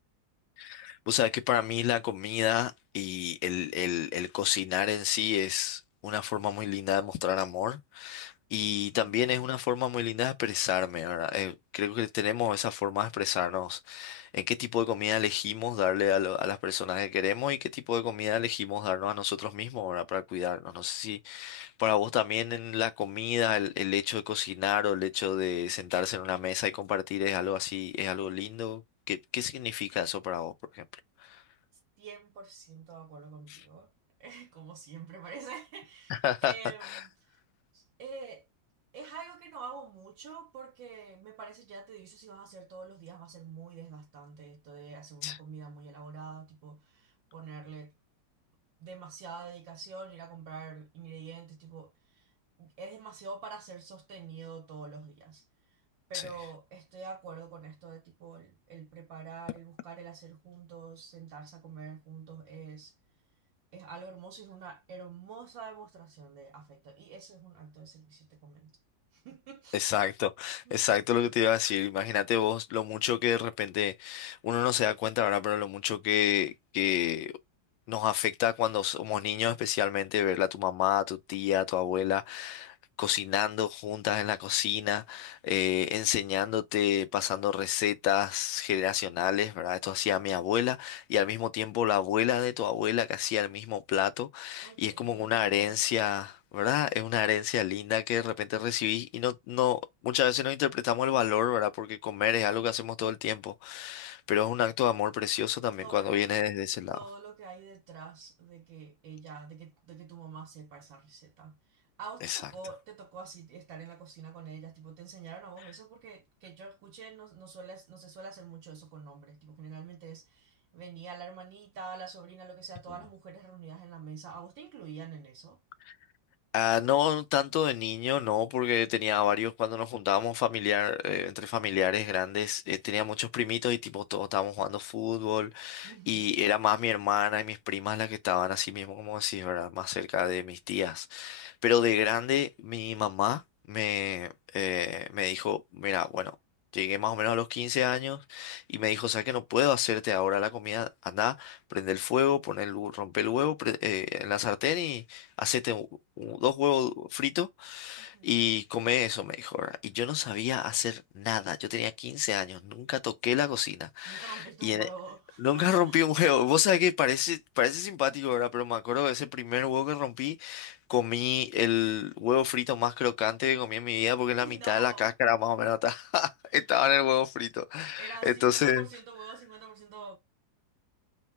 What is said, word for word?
Vos sabés que para mí la comida y el, el, el cocinar en sí es una forma muy linda de mostrar amor y también es una forma muy linda de expresarme, ¿verdad? Eh, creo que tenemos esa forma de expresarnos en qué tipo de comida elegimos darle a, lo- a las personas que queremos y qué tipo de comida elegimos darnos a nosotros mismos, ¿verdad? Para cuidarnos. No sé si para vos también en la comida, el, el hecho de cocinar o el hecho de sentarse en una mesa y compartir es algo así, es algo lindo. ¿Qué, qué significa eso para vos, por ejemplo? cien por ciento de acuerdo contigo, como siempre parece. Em, eh, es algo que no hago mucho porque me parece, ya te dice, si vas a hacer todos los días va a ser muy desgastante esto de hacer una comida muy elaborada, tipo ponerle demasiada dedicación, ir a comprar ingredientes, tipo, es demasiado para ser sostenido todos los días. Sí, Pero estoy de acuerdo con esto de tipo el, el preparar, el buscar, el hacer juntos, sentarse a comer juntos es, es algo hermoso y es una hermosa demostración de afecto. Y eso es un acto de servicio, te comento. exacto, exacto lo que te iba a decir. Imagínate vos lo mucho que de repente uno no se da cuenta, ¿verdad? Pero lo mucho que, que nos afecta cuando somos niños, especialmente verla a tu mamá, a tu tía, a tu abuela cocinando juntas en la cocina, eh, enseñándote, pasando recetas generacionales, ¿verdad? Esto hacía mi abuela y al mismo tiempo la abuela de tu abuela que hacía el mismo plato Ay, y es qué como una lindo. herencia. ¿Verdad? Es una herencia linda que de repente recibí y no, no, muchas veces no interpretamos el valor, ¿verdad? Porque comer es algo que hacemos todo el tiempo, pero es un acto de amor precioso también cuando Todo, viene desde ese lado. todo lo que hay detrás de que ella, de que, de que tu mamá sepa esa receta. ¿A vos te Exacto. tocó, te tocó así estar en la cocina con ellas? Tipo, ¿te enseñaron a vos eso? Porque que yo escuché, no, no, suele, no se suele hacer mucho eso con hombres. Tipo, generalmente es, venía la hermanita, la sobrina, lo que sea, todas las mujeres reunidas en la mesa. ¿A vos te incluían en eso? Ah, no tanto de niño, no, porque tenía varios, cuando nos juntábamos familiar, eh, entre familiares grandes, eh, tenía muchos primitos y tipo todos estábamos jugando fútbol Ujú. y era más mi hermana y mis primas las que estaban así mismo, como decís, ¿verdad? Más cerca de mis tías. Pero de grande, mi mamá me, eh, me dijo, mira, bueno, llegué más o menos a los quince años y me dijo, ¿sabes que no puedo hacerte ahora la comida? Anda, prende el fuego, pone el, hu- rompe el huevo pre- eh, en la sartén y hacete u- u- dos huevos fritos Ujú. y come eso, me dijo, ¿verdad? Y yo no sabía hacer nada, yo tenía quince años, nunca toqué la cocina. Nunca rompiste Y un en- huevo. nunca rompí un huevo. Vos sabés que parece, parece simpático, ¿verdad? Pero me acuerdo de ese primer huevo que rompí, comí el huevo frito más crocante que comí en mi vida porque la Y mitad de la no, cáscara más o menos estaba, estaba en el huevo frito. era cincuenta por Entonces, ciento huevo, cincuenta por ciento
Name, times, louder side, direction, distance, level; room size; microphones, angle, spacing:
voice 1, 0.6-28.8 29.1-30.9 31.3-31.4 33.5-33.6 36.1-36.5 36.8-37.0 45.2-45.4 69.7-77.3 77.9-107.0 112.2-112.4 126.5-143.4 143.7-146.3 146.7-155.9 156.2-164.9 165.4-178.8, left 11 dB, 90° left, 1.3 m, -29 dB
voice 2, 8.9-9.5 32.0-33.9 34.2-37.1 37.7-38.5 38.9-47.9 48.8-52.3 52.6-55.4 56.1-62.9 63.7-68.7 69.1-69.9 70.7-70.9 94.6-95.9 102.2-102.3 102.5-102.7 105.7-106.2 106.9-125.6 135.8-136.3 158.0-158.3 164.1-166.0 168.1-168.5 174.4-175.1 178.0-180.2, right 5 dB, 75° right, 1.6 m, -46 dB
3.7 x 2.2 x 4.2 m
omnidirectional pair, 2.1 m